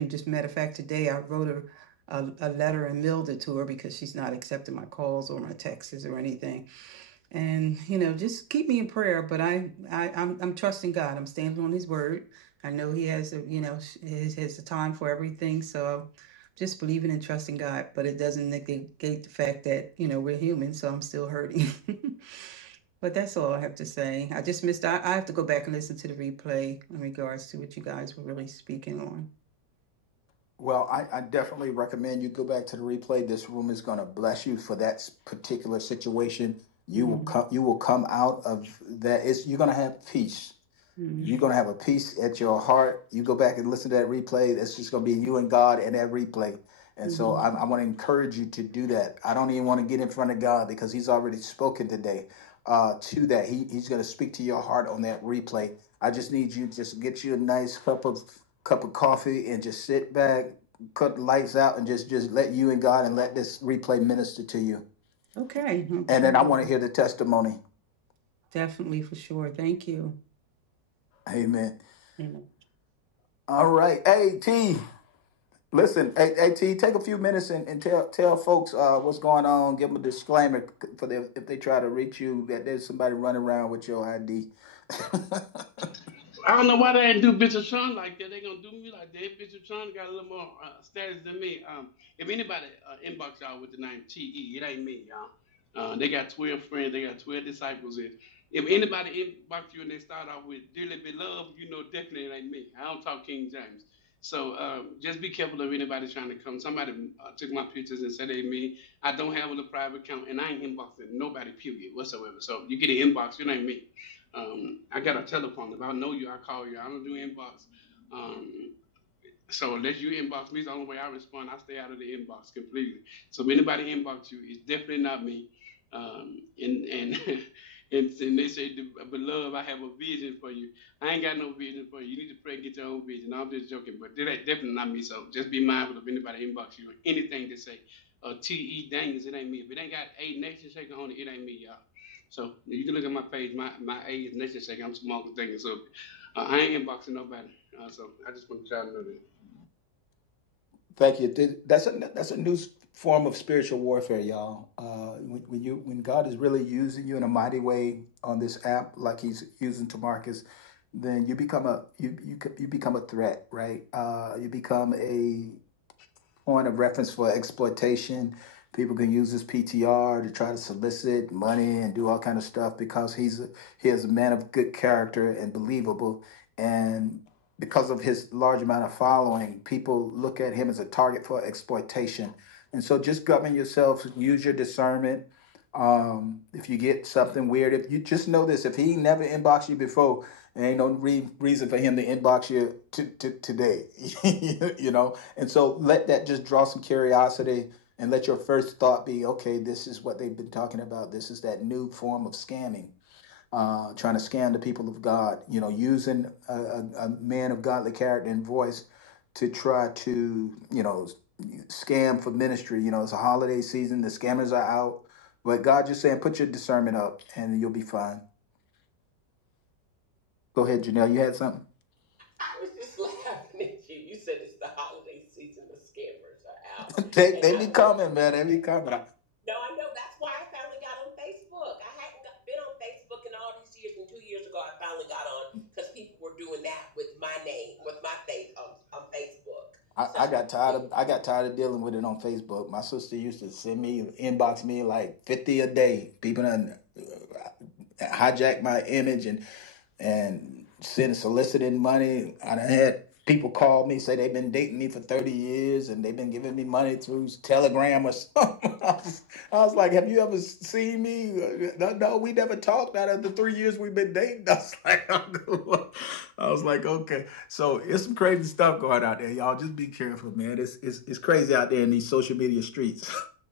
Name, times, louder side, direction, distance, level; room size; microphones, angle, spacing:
voice 1, 0.0-29.3 36.9-37.3 41.0-41.3 47.0-47.4 65.4-66.5 68.5-70.1 72.2-72.4, right 10 dB, 80° right, 1.4 m, -30 dB
voice 2, 30.6-36.5 36.9-40.5 41.2-46.6 47.0-55.7 56.0-58.2 58.6-60.5 60.8-64.8 66.1-67.6 71.3-71.7 73.5-74.9 75.7-85.9 151.0-152.7 153.0-165.6 166.5-177.2 177.6-185.2 185.7-197.7 198.0-202.9 203.5-211.1 211.4-215.0 215.4-218.2 220.6-221.6 226.9-229.0 240.0-247.5 248.0-249.7 250.0-253.0 253.3-273.3, left 9 dB, 85° left, 1.5 m, -26 dB
voice 3, 85.8-95.3 95.7-103.8 104.2-117.5 118.1-118.7 119.5-149.2 149.5-149.6, left 7 dB, 65° left, 1.6 m, -32 dB
voice 4, 222.4-226.9 227.3-227.7 228.2-228.6 229.5-232.9 233.2-235.4 235.8-239.6 240.1-240.3 240.7-240.8, left 1 dB, 5° right, 4.8 m, -38 dB
12.5 x 5.7 x 4.5 m
omnidirectional pair, 1.9 m